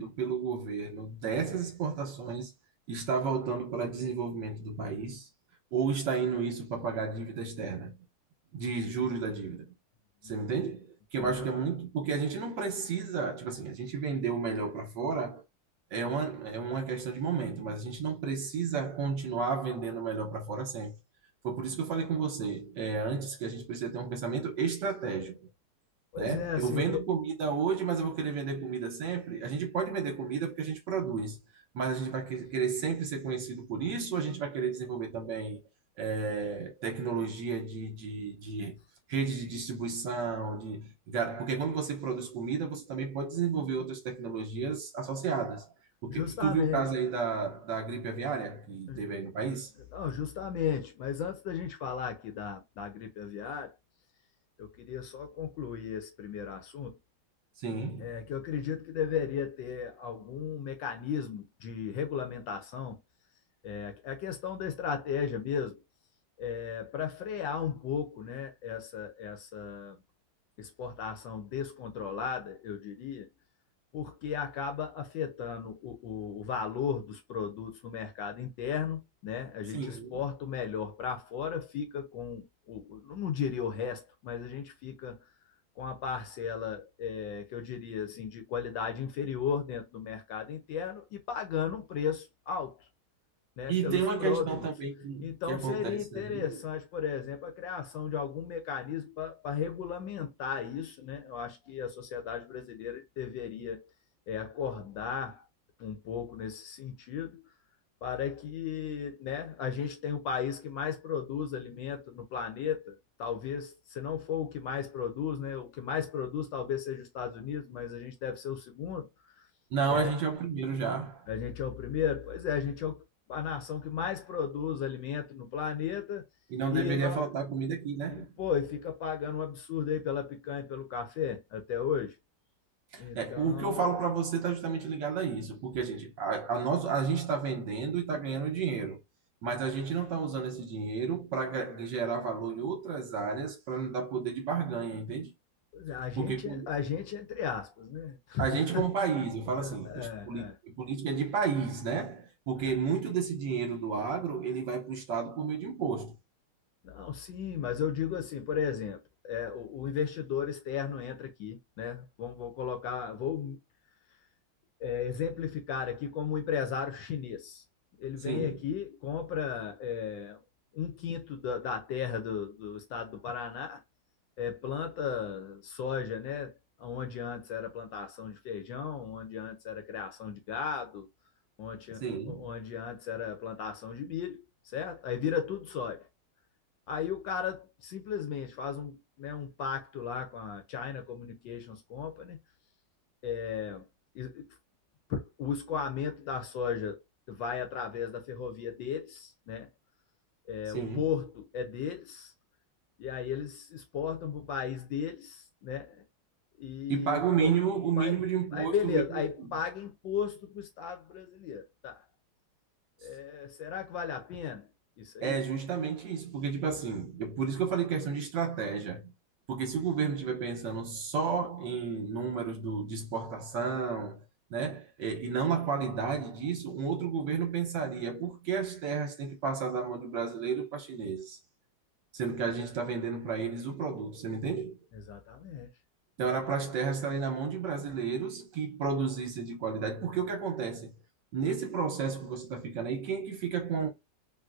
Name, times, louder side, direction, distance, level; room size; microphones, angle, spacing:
voice 1, 0.0-2.5 2.9-5.3 5.7-8.0 8.5-9.7 10.2-15.4 15.9-20.9 21.4-25.4 26.2-31.4 31.7-35.6 36.0-38.8 39.1-45.7 46.0-49.7 57.6-58.2 79.7-80.2 93.7-96.6 119.7-121.3 126.5-128.3 132.9-139.0 139.4-145.3 146.2-146.7 148.4-156.1 168.3-168.6 182.0-182.5 200.7-201.0 206.9-209.2 215.2-219.1 219.5-224.2 224.5-231.4 232.1-234.8 236.2-240.9 241.3-243.9, right 6 dB, 65° right, 1.2 m, -32 dB
voice 2, 26.1-27.0 46.1-46.8 48.9-49.0 49.9-53.7 54.6-57.0 58.0-63.0 63.6-65.8 66.4-70.0 70.6-73.3 73.9-85.2 85.8-92.9 93.6-94.7 95.2-103.8 104.3-105.4 105.8-107.4 108.0-119.1 119.4-119.5 119.9-120.1 121.3-126.2 126.7-127.3 128.1-132.2 133.0-134.0 145.7-148.5 148.7-148.9 149.6-150.5 156.8-163.6 164.8-167.6 168.0-170.4 170.7-173.8 174.4-181.1 181.6-186.1 186.9-192.4 193.2-193.8 194.1-194.5 195.1-199.7 200.5-202.3 203.0-206.0 206.6-207.6 208.0-208.2 208.5-212.0 213.0-214.7 215.0-215.4 216.6-216.7 234.9-235.7, left 7 dB, 75° left, 1.2 m, -35 dB
3.6 x 2.5 x 2.4 m
omnidirectional pair, 2.3 m